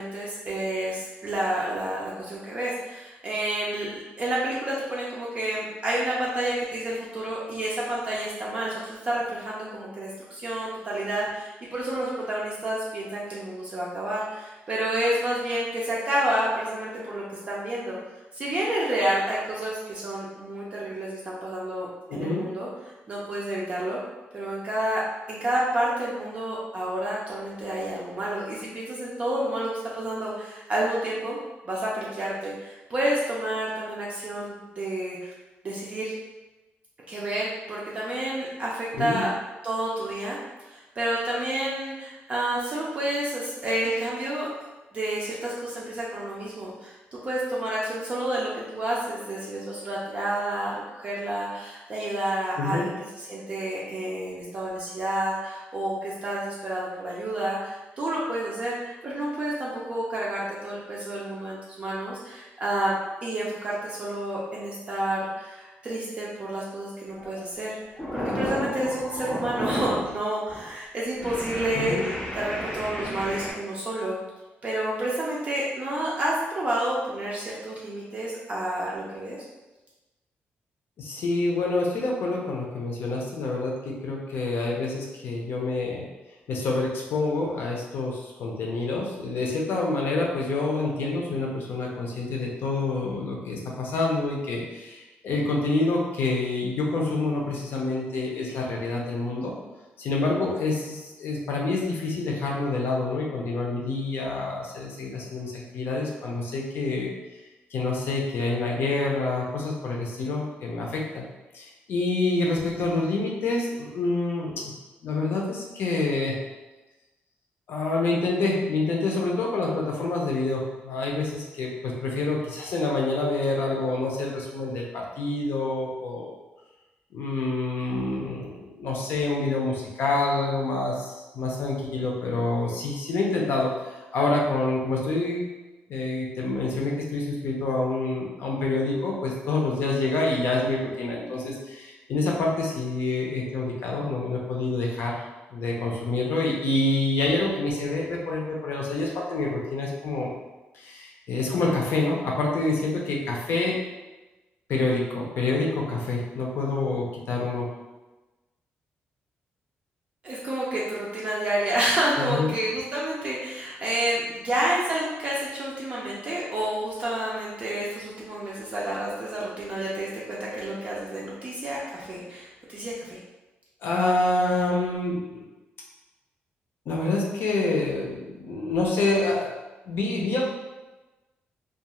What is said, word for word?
Entonces, es la la la cuestión que ves. El en la película te ponen como que hay una pantalla que te dice el futuro y esa pantalla está mal, o sea, te está reflejando como que destrucción, totalidad, y por eso los protagonistas piensan que el mundo se va a acabar, pero es más bien que se acaba precisamente por lo que están viendo. Si bien es real, hay cosas que son muy terribles que están pasando en el Ujú. mundo, no puedes evitarlo, pero en cada en cada parte del mundo ahora actualmente hay algo malo, y si piensas en todo lo malo que está pasando al mismo tiempo, vas a friquearte. Puedes tomar también acción de decidir qué ver, porque también Ujú. afecta todo tu día, pero también, ah, solo puedes el cambio de ciertas cosas empieza con uno mismo. Tú puedes tomar acción solo de lo que tú haces, de si ves basura tirada, recogerla, de ayudar a Ujú. alguien que se siente en estado de necesidad o que está desesperado por ayuda. Tú lo puedes hacer, pero no puedes tampoco cargarte todo el peso del mundo en tus manos, ah, y enfocarte solo en estar triste por las cosas que no puedes hacer, porque precisamente eres un ser humano, no es imposible cargar con todos los males uno solo. Pero precisamente, ¿no has probado poner ciertos límites a lo que ves? Sí, bueno, estoy de acuerdo con lo que mencionaste. La verdad que creo que hay veces que yo me me sobreexpongo a estos contenidos. De cierta manera, pues, yo entiendo, soy una persona consciente de todo lo que está pasando y que el contenido que yo consumo no precisamente es la realidad del mundo. Sin embargo, es es para mí es difícil dejarlo de lado, ¿no? Y continuar mi día, hacer seguir haciendo mis actividades cuando sé que que no sé, que hay una guerra, cosas por el estilo que me afectan. Y respecto a los límites, mm, la verdad es que ah, lo intenté, lo intenté, sobre todo con las plataformas de video. Hay veces que, pues, prefiero quizás en la mañana ver algo, no sé, el resumen del partido o, mm, no sé, un video musical, algo más más tranquilo, pero sí, sí lo he intentado. Ahora, con como estoy, eh, te mencioné que estoy suscrito a un a un periódico, pues, todos los días llega y ya es mi rutina. Entonces, en esa parte sí he he claudicado, no no he podido dejar de consumirlo y y hay algo que me dice: "Ve ve por él, ve por él", o sea, ya es parte de mi rutina, es como es como el café, ¿no? Aparte siento que café, periódico, periódico, café, no puedo quitar uno. Es como que tu rutina diaria, como Ujú. que justamente, eh, ¿ya es algo que has hecho últimamente o justamente estos últimos meses agarraste esa rutina, ya te diste cuenta que es lo que haces de noticia, café, noticia, café? Am, la verdad es que, no sé, ah, vi vi a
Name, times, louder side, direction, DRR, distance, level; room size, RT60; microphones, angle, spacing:
voice 1, 0.0-18.0 18.3-22.7 23.1-24.0 24.3-25.0 25.3-31.4 31.6-35.3 35.6-36.1 37.1-39.3 39.6-40.4 40.7-44.5 44.9-47.0 47.2-67.8 68.1-74.2 74.6-79.4 160.2-173.2, right 1 dB, 30° right, -5 dB, 0.4 m, -29 dB
voice 2, 22.1-22.5 39.0-39.2 52.6-52.9 71.7-72.0 81.0-86.0 86.5-99.5 100.0-107.1 107.7-111.2 111.5-114.7 115.0-116.4 117.7-126.4 127.1-135.4 135.9-145.1 145.5-150.3 150.7-153.7 154.7-157.7 162.2-162.5 173.8-175.5 176.9-179.5 179.8-180.4, left 2 dB, 65° left, -1 dB, 0.5 m, -27 dB
sound 1, 67.0-67.4 67.7-70.2 70.5-70.7 71.2-73.5, equal, 20° left, 0.6 m, -32 dB
2.3 x 2.3 x 2.9 m, 1.1 s
wide cardioid pair, 165°, 4 cm